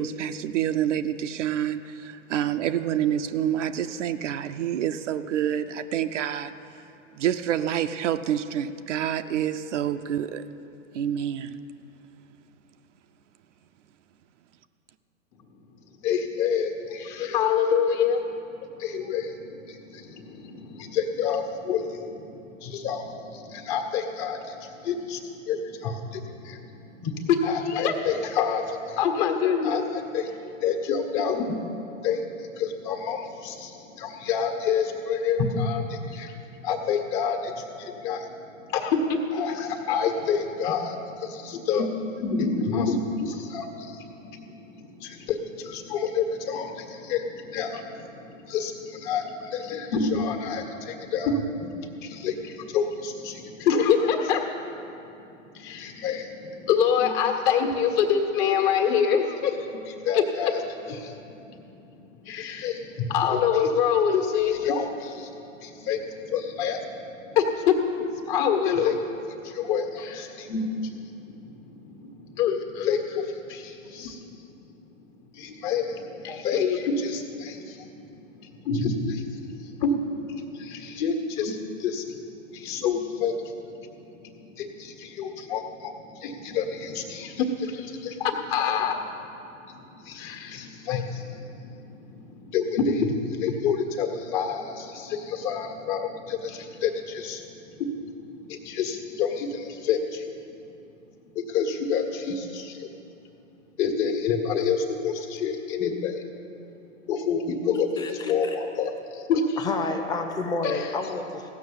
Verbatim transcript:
Pastor Bill and Lady Deshawn, um, everyone in this room, I just thank God. He is so good. I thank God just for life, health, and strength. God is so good. Amen. Amen. Hallelujah. Amen. Amen. We thank God for you, Sister Alphonse. And I thank God that you didn't speak every time Dick and Mary. I, I thank God for that. Oh my goodness. I, I think that jumped out. Thank because my mom used to tell me out there screaming every time Dick and Mary. I thank God that you did not. I, I thank God because of stuff and consequences out there to, to storm every time Dick and Mary. Now, listen, when I when that Lady Deshawn, I had to take it down to Lake Utopia so she could be Amen. Lord, I thank you for this man right here. Be baptized again. I don't know what's wrong with him, see? Y'all be, be thankful for laughing. What's wrong with him? Thankful for joy unspeakable. Mm. Thankful for peace. Amen. Thank you. Just thankful. Just thankful. Just, just listen. Be so thankful that even your drunk mom can't get under your skin today. Be, be thankful that when they, when they go to tell lies and signify about whatever, that it just, it just don't even affect you because you got Jesus' joy. Is there anybody else who wants to share anything before we pull up in this Walmart parking lot? Hi, um, good morning. I want to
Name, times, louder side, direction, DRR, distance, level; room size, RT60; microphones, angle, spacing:
voice 1, 0.0-6.8 7.1-10.4 10.9-11.6, right 10 dB, 65° right, 10 dB, 0.6 m, -27 dB
voice 2, 15.8-100.3 101.3-102.9 103.8-106.2 107.1-109.6 110.6-111.0, left 6 dB, 40° left, 4 dB, 1.4 m, -28 dB
voice 3, 108.0-108.5 109.6-111.5, left 3 dB, 10° left, 3 dB, 0.9 m, -30 dB
16.0 x 6.2 x 7.2 m, 2.8 s
hypercardioid pair, 125°, 40 cm